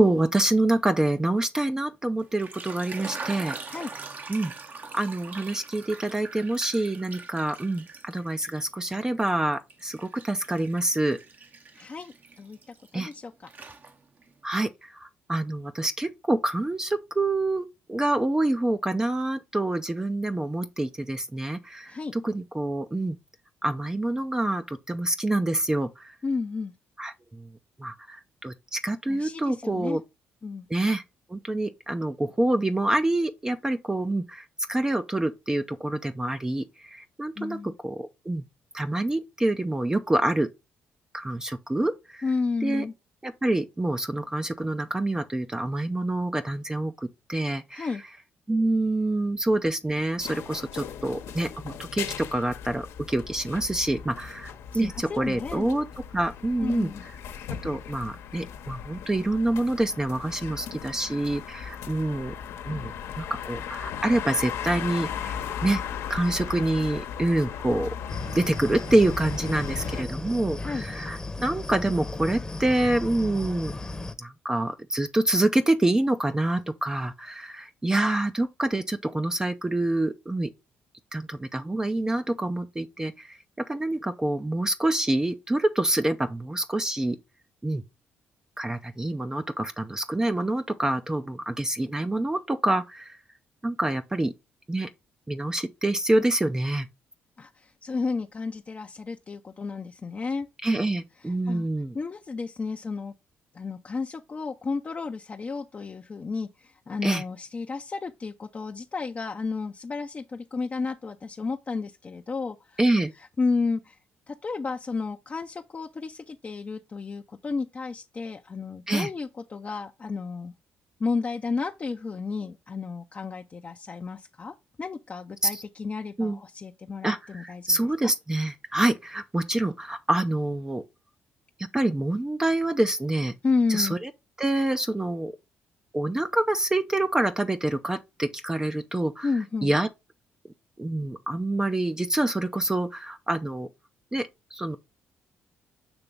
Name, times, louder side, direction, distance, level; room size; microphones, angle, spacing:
voice 1, 0.0-3.6 4.3-4.5 4.9-11.2 12.9-13.1 14.4-23.2 23.6-26.1 27.0-27.5 27.8-30.0 30.7-31.0 31.3-38.4 38.7-40.5 41.1-42.2 42.6-42.8 43.2-48.0 48.5-55.9 56.1-56.9 57.6-62.3 62.7-65.8 66.1-68.0 68.3-73.7 74.2-80.5 81.1-87.2 87.6-87.8 88.6-93.2 93.6-94.3 94.7-94.9 95.3-96.9 100.6-102.0 107.0-107.2 112.8-113.1 118.9-119.1 125.4-125.6 126.2-126.4 127.0-130.8 131.6-133.3 133.7-134.1 134.4-135.4 135.9-139.3 139.6-139.9 140.8-143.7 144.1-144.8, right 1 dB, 15° right, 0.5 m, -26 dB
sound 1, 2.2-8.6 9.0-13.1 13.5-14.3, right 4 dB, 40° right, 0.9 m, -42 dB
voice 2, 11.8-12.6 12.9-13.3 21.9-22.1 26.2-26.7 29.1-30.0 30.4-30.7 37.4-37.7 42.2-42.9 47.7-48.0 54.7-55.7 56.6-57.1 70.6-70.8 97.4-100.5 101.5-101.7 101.9-103.1 103.5-112.8 113.4-114.0 114.3-120.5 121.0-128.1 133.4-133.9 139.2-139.7, left 4 dB, 30° left, 0.6 m, -32 dB
sound 2, 50.2-70.0, left 8 dB, 85° left, 1.0 m, -37 dB
sound 3, 68.1-74.1, left 2 dB, 15° left, 0.9 m, -35 dB
6.9 x 3.0 x 5.2 m
cardioid pair, 90°, 5 cm